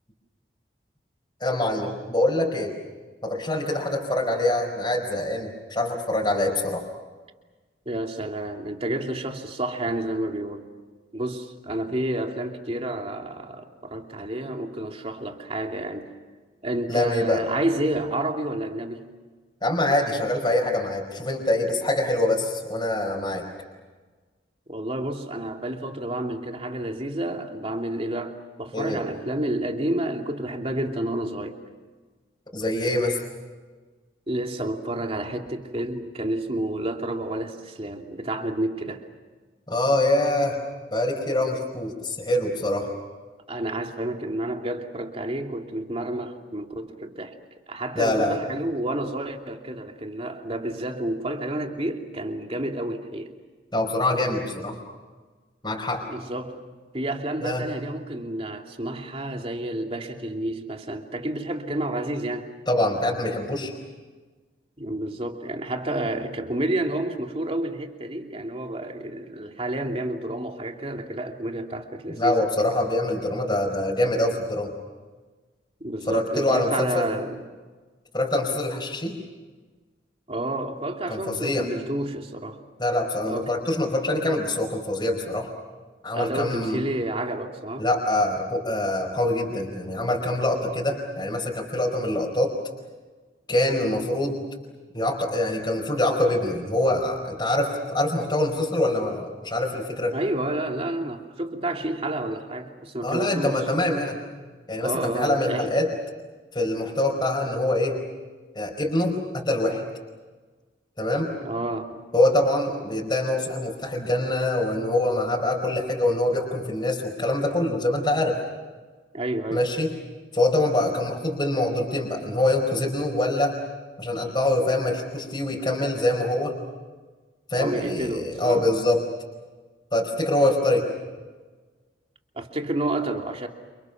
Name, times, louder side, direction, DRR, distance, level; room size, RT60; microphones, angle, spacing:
voice 1, 1.4-2.7 3.2-6.9 16.9-17.4 19.6-23.5 28.7-29.0 32.5-33.2 39.7-40.6 40.9-42.9 47.9-48.4 53.7-54.8 55.6-56.1 57.4-57.6 62.7-63.7 72.1-74.7 76.1-77.1 78.1-79.2 81.1-81.7 82.8-85.5 86.0-86.8 87.8-92.5 93.5-94.4 94.9-100.2 103.0-104.2 104.7-105.9 106.5-108.0 108.5-109.8 111.0-111.3 112.1-118.4 119.5-119.9 120.3-123.6 124.0-126.6 127.5-129.0 129.9-130.9, left 1 dB, 25° left, -2 dB, 4.9 m, -24 dB
voice 2, 7.8-10.7 11.1-16.1 16.6-19.1 24.7-31.6 34.3-39.0 43.5-47.3 47.7-53.3 56.1-56.7 56.9-62.5 64.8-72.7 75.8-77.4 80.3-82.6 83.2-83.7 86.1-87.9 100.1-103.6 104.8-105.7 111.4-112.0 119.1-119.7 127.6-128.7 132.3-133.5, right 1 dB, 35° right, 3 dB, 2.9 m, -30 dB
29.5 x 29.0 x 6.1 m, 1.3 s
head